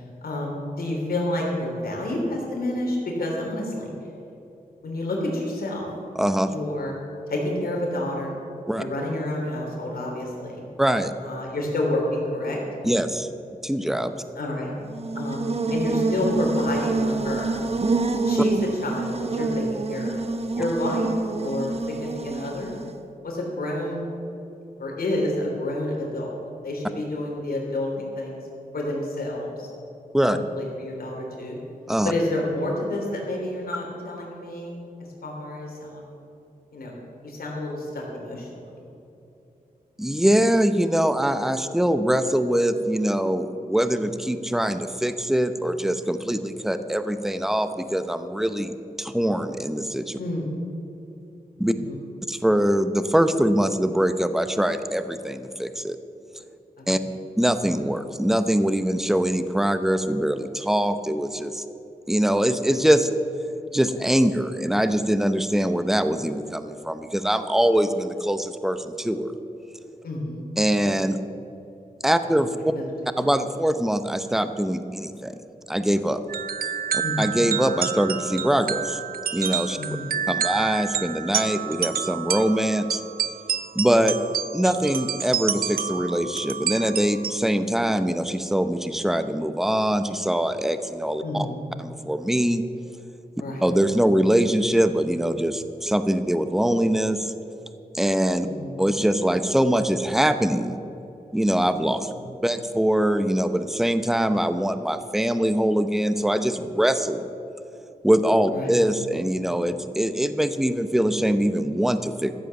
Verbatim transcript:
Um, do you feel like your value has diminished? Because honestly, when you look at yourself, Uh-huh. you're taking care of a daughter, Right. you're running your own household, obviously. Right. Uh, you're still working, correct? Yes. two jobs. Alright. Um, and you're still providing for her. She's a child that you're taking care of. Your wife or significant other was a grown or is a grown adult. They should be doing the adulting things for themselves, Right. hopefully for your daughter too. Uh-huh. But is there more to this that maybe you're not telling me as far as, um, you know, you sound a little stuck emotionally? Yeah, you know, I, I still wrestle with, you know, whether to keep trying to fix it or just completely cut everything off because I'm really torn in the situation. Mm. Because for the first three months of the breakup, I tried everything to fix it. Okay. And nothing worked. Nothing would even show any progress. We barely talked. It was just, you know, it's it's just just anger. And I just didn't understand where that was even coming from because I've always been the closest person to her. Mhm. And after four, about the fourth month, I stopped doing anything. I gave up. When I gave up, I started to see progress. You know, she would Mhm. come by, spend the night, we'd have some romance, but nothing ever to fix the relationship. And then at the same time, you know, she told me she tried to move on. She saw an ex, you know, a long Mhm. time before me. Oh, Right. there's no relationship, but you know, just something to deal with loneliness. And Mhm. oh, it's just like so much is happening. You know, I've lost respect for her, you know, but at the same time, I want my family whole again. So I just wrestle with all Right. this. And, you know, it's it, it makes me even feel ashamed to even want to fix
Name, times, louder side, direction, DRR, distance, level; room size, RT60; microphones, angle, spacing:
voice 1, 0.2-3.9 4.8-5.9 6.4-6.9 7.3-8.3 8.8-10.6 11.2-12.6 14.3-14.7 15.1-17.5 18.2-20.2 20.6-21.1 21.4-22.7 23.2-24.1 24.8-26.3 26.6-28.4 28.7-29.7 30.3-31.6 32.0-34.8 35.2-36.1 36.7-37.0 37.2-38.6 50.2-50.5 51.7-52.0 56.8-57.0 70.0-70.4 72.7-72.9 73.2-73.3 77.0-77.4 79.8-80.1 91.2-91.6 93.4-93.6 98.4-98.8 102.2-102.3 108.5-108.8, left 1 dB, 80° left, -1 dB, 3.3 m, -29 dB
voice 2, 6.2-6.5 8.7-8.8 10.8-11.1 12.8-13.3 13.6-14.1 30.1-30.4 31.9-32.1 40.0-50.2 51.6-51.7 52.3-56.0 56.9-57.0 57.4-61.6 62.1-63.1 63.7-69.3 70.6-71.2 72.0-72.5 73.2-75.3 75.7-76.2 76.9-79.0 79.3-79.8 80.3-83.0 83.7-84.2 84.5-91.5 91.8-92.6 93.6-97.3 97.9-98.5 98.8-100.8 101.3-102.1 102.4-107.3 108.0-112.3, right 1 dB, ahead, 10 dB, 0.7 m, -23 dB
Buzz, 14.8-23.0, right 3 dB, 40° right, 0.8 m, -26 dB
sound 1, 76.3-87.4, right 8 dB, 75° right, 0.5 m, -29 dB
14.0 x 7.8 x 7.0 m, 2.8 s
cardioid pair, 70°, 15 cm